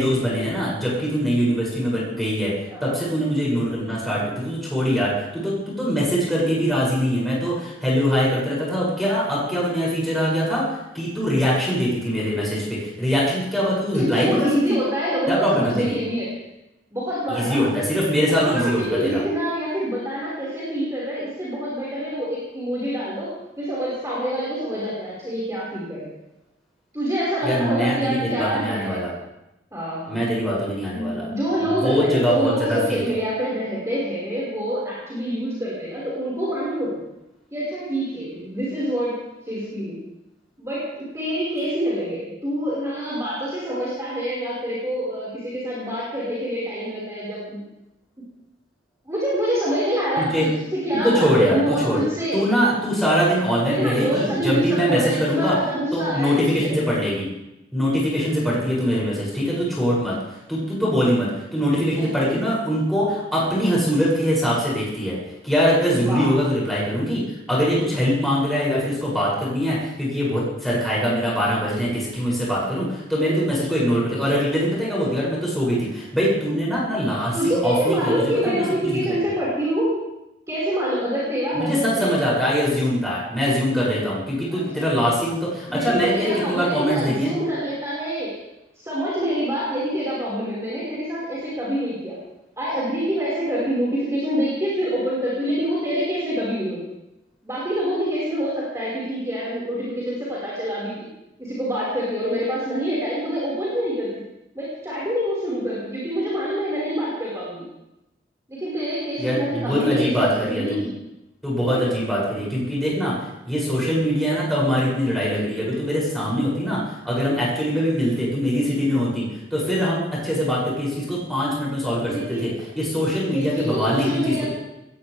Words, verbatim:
दोस्त बने हैं ना, जबकि तू नई यूनिवर्सिटी में बन गई है तब से तूने मुझे इग्नोर करना स्टार्ट कर दिया। तो छोड़ यार, तू तो तू तो मैसेज करके भी राजी नहीं है। मैं तो हेलो हाय करता रहता था, अब क्या अब क्या नया फीचर आ गया था कि तू रिएक्शन देती थी मेरे मैसेज पे। रिएक्शन क्या हुआ, तू रिप्लाई नहीं करती थी, क्या प्रॉब्लम है तेरी? बहुत इजी होता है, सिर्फ मेरे साथ इजी होता है तेरा। लिखना या फिर बताना कैसे फील कर रहा है, इससे बहुत बेटर है वो एक इमोजी डाल दो, फिर समझ सामने वाले को समझ जाता है अच्छा ये क्या फील कर रहा है। तुझे ऐसा यार लगता होगा मैं कि यार तेरी तेरी क्या बातों में आने वाला हाँ मैं तेरी बातों में नहीं आने वाला। जो लोग वो जगह बहुत जो ज्यादा सोशल फेक है। मीडिया पे रहते हैं वो एक्चुअली यूज करते हैं ना, तो उनको मालूम होगा कि अच्छा ठीक है this is what she is feeling. But तेरी केस ही अलग है, तू ना बातों से समझता है ना तेरे को अ, किसी के साथ बात करने के लिए टाइम रहता है। जब मुझे मुझे समझ नहीं आ रहा तुझे तुझसे तू क्या तो छोड़ यार, तू छोड़। इमोशंस से तू ना तू सारा दिन ऑनलाइन तेरा रहेगी, इमोशंस जब भी मैं से मैसेज इतना करूंगा तो गुस्सा आ रहा है। नोटिफिकेशन से पढ़ लेगी। नोटिफिकेशन से पढ़ती है तू मेरे मैसेज, ठीक है? तू छोड़ मत, तू तू तो बोली मत, तू नोटिफिकेशन से पढ़ के ना उनको अपनी हसूलत के हिसाब से देखती है कि यार अगर जरूरी होगा तो रिप्लाई करूंगी, अगर ये कुछ हेल्प मांग रहा है या फिर इसको बात करनी है क्योंकि ये बहुत सर खाएगा मेरा, बारह बज रहे हैं किसकी मुझसे बात करूं, तो मेरे तो मैसेज को इग्नोर करते। और अगले दिन पता है क्या बोलती है, यार मैं तो सो गई थी। भाई तूने ना अपना लास्ट सीन तुझे ऑफ कैसे नहीं किया, मालूम तुझे कि पता है मैं मैं सब कुछ दिख रहा नोटिफिकेशन से है। पढ़ती हूँ? कैसे मालूम अगर तेरा मुझे सब समझ आता है, आई अज्यूम दैट, मैं अज्यूम कर लेता हूँ क्योंकि तू तेरा लास्ट सीन तो अच्छा। मैंने तेरे तेरा कितनी बार प्रॉब्लम है कमेंट्स देखे हैं। अज्यूम कर लेता है। समझ मेरी बात, यही तेरा प्रॉब्लम है। मैंने तेरे साथ ऐसे कभी नहीं किया। आई अग्री कि मैं ऐसे करती हूँ, नोटिफिकेशन देख के फिर ओपन करती हूँ, लेकिन वो तेरे केस से कभी नहीं हुआ। बाकी लोगों के केस में हो सकता है कि ठीक है यार नोटिफिकेशन से पता चला भी किसी को बात करनी है और मेरे पास नहीं है टाइम, तो मैं ओपन भी नहीं करती, मैं स्टार्टिंग में वो शुरू करती क्योंकि मुझे मालूम है मैं नहीं बात कर पाऊंगी। लेकिन तेरे केस में यार मैंने कभी बहुत भी अजीब बात कर रही है तू, नहीं तू बहुत अजीब बात कर रही है क्योंकि देख ना ये सोशल मीडिया है ना, तब हमारी इतनी लड़ाई लग रही है। अभी तू मेरे सामने होती ना, अगर हम एक्चुअली में भी मिलते, तू मेरी सिटी में होती तो फिर हम अच्छे से बात करके इस चीज़ को पाँच मिनट में सॉल्व कर सकते थे। ये सोशल मीडिया के बवाल ने सोशल इतनी चीज़ मीडिया को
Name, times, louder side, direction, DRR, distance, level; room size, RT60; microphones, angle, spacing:
voice 1, 0.0-2.5 2.8-14.8 15.3-16.0 17.3-19.2 27.4-29.1 30.1-31.3 31.6-33.0 50.2-50.5 51.0-52.0 52.3-55.5 55.9-57.3 57.7-60.2 60.5-65.2 65.4-67.2 67.5-78.1 78.4-78.6 78.8-79.2 81.5-87.3 109.2-110.8 111.4-113.1 113.5-122.5 122.8-124.5, equal, ahead, -8 dB, 7.7 m, -22 dB
voice 2, 13.9-16.3 16.9-17.7 18.4-23.3 23.6-26.1 26.9-29.0 29.7-30.2 30.9-37.0 37.5-40.0 40.6-47.6 49.1-52.4 53.6-56.6 62.0-62.4 65.9-66.3 67.9-68.0 77.3-80.0 80.5-82.1 84.5-85.1 85.7-88.3 88.8-92.1 92.6-96.8 97.4-101.1 101.4-104.1 104.5-107.6 108.5-110.9 111.7-112.0 122.1-122.4 123.3-124.5, equal, 15° right, -8 dB, 5.6 m, -26 dB
21.5 x 18.5 x 3.6 m, 0.92 s
head